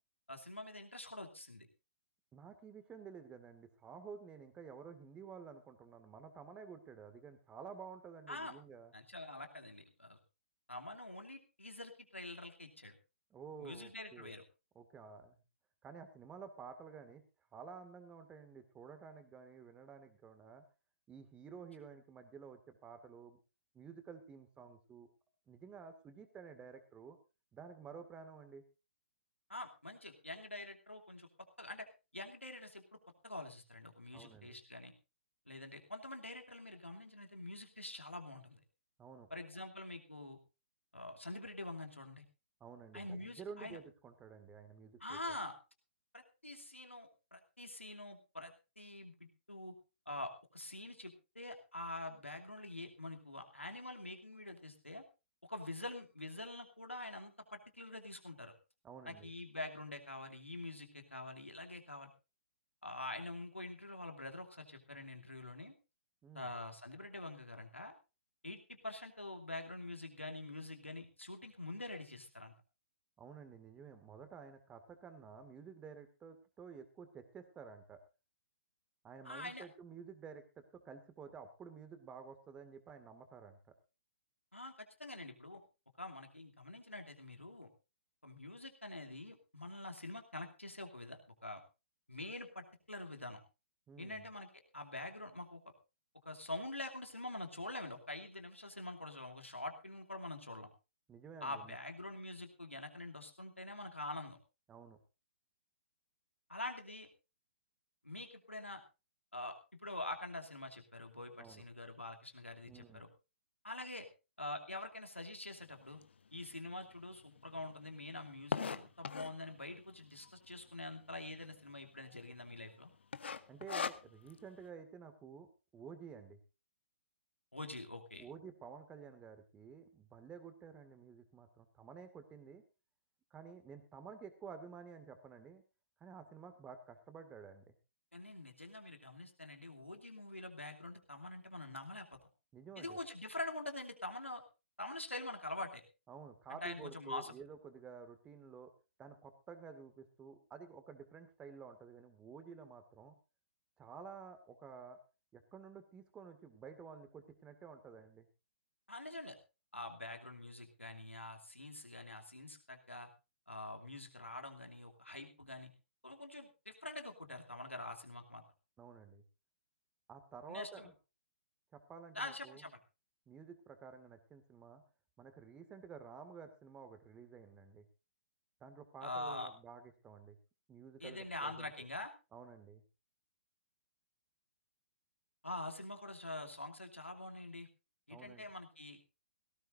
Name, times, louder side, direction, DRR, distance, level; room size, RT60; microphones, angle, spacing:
voice 1, 0.3-1.7 8.3-8.5 8.9-10.2 10.7-13.0 13.6-14.4 29.5-31.3 31.6-31.9 32.1-33.0 33.2-34.9 35.5-38.6 39.3-40.4 40.9-42.2 42.9-43.8 45.0-45.5 46.1-49.7 50.1-55.0 55.4-58.5 59.0-62.1 62.8-65.7 66.3-67.9 68.4-72.5 79.2-79.7 84.5-85.6 86.0-87.7 88.2-91.6 92.1-93.4 94.0-95.6 96.2-100.7 101.4-104.4 106.5-107.1 108.0-108.8 109.3-113.1 113.6-114.1 114.4-116.0 116.3-122.9 127.5-128.2 138.1-142.2 142.8-144.4 144.8-145.8 146.5-147.3 158.9-159.4 159.7-163.1 163.5-165.7 166.0-168.4 170.5-170.9 172.1-172.8 179.0-179.5 181.0-182.1 185.4-187.7 188.1-189.0, left 2 dB, 90° left, 3 dB, 2.7 m, -45 dB
voice 2, 2.3-8.9 13.3-14.4 14.8-15.4 15.8-17.3 17.5-20.6 21.1-23.4 23.7-25.1 25.5-27.2 27.5-28.6 34.1-34.6 39.0-39.6 42.6-45.2 58.8-59.3 66.2-66.5 73.2-78.0 79.0-83.6 93.9-94.3 101.1-101.8 104.7-105.0 111.4-111.6 112.6-113.1 123.5-126.4 128.2-132.6 133.3-135.6 136.0-137.7 142.5-143.0 146.1-148.7 149.0-153.2 153.8-155.0 155.3-158.3 168.8-169.2 170.1-170.9 171.7-172.6 173.3-174.8 175.2-177.9 178.6-180.4 180.7-181.9 182.3-182.8 188.1-188.5, right 6 dB, 15° right, 9 dB, 2.0 m, -52 dB
sound 1, 116.0-116.1 116.7-116.8 117.0-117.1 117.3-119.5 120.1-120.5 120.9-121.0 121.2-121.3 121.8-122.2 122.5-122.7 123.1-124.4, left 6 dB, 65° left, 1.0 m, -39 dB
18.0 x 17.0 x 2.6 m, 0.30 s
figure-of-eight pair, 125°, 7 cm